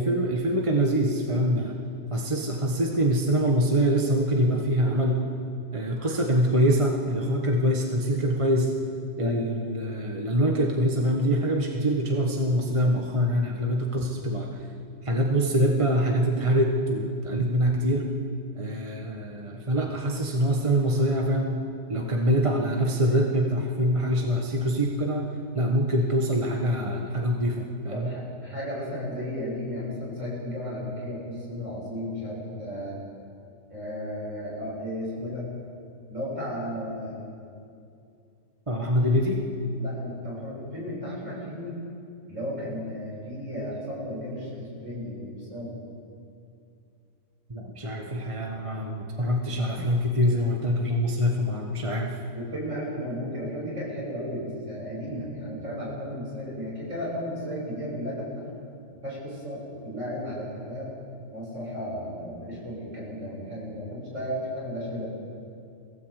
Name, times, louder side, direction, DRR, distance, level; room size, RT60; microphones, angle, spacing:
voice 1, 0.0-1.8 2.1-5.2 5.7-8.7 9.2-14.6 15.0-18.1 18.6-21.6 21.9-25.3 25.5-28.1 38.7-39.4 47.5-52.2, equal, 20° right, 0 dB, 1.3 m, -24 dB
voice 2, 27.9-33.0 33.7-35.5 36.1-37.2 38.7-38.8 39.7-41.8 42.3-45.7 52.3-58.5 59.0-60.9 61.3-65.1, equal, 45° right, -5 dB, 8.2 m, -34 dB
21.0 x 17.0 x 8.3 m, 2.5 s
omnidirectional pair, 1.8 m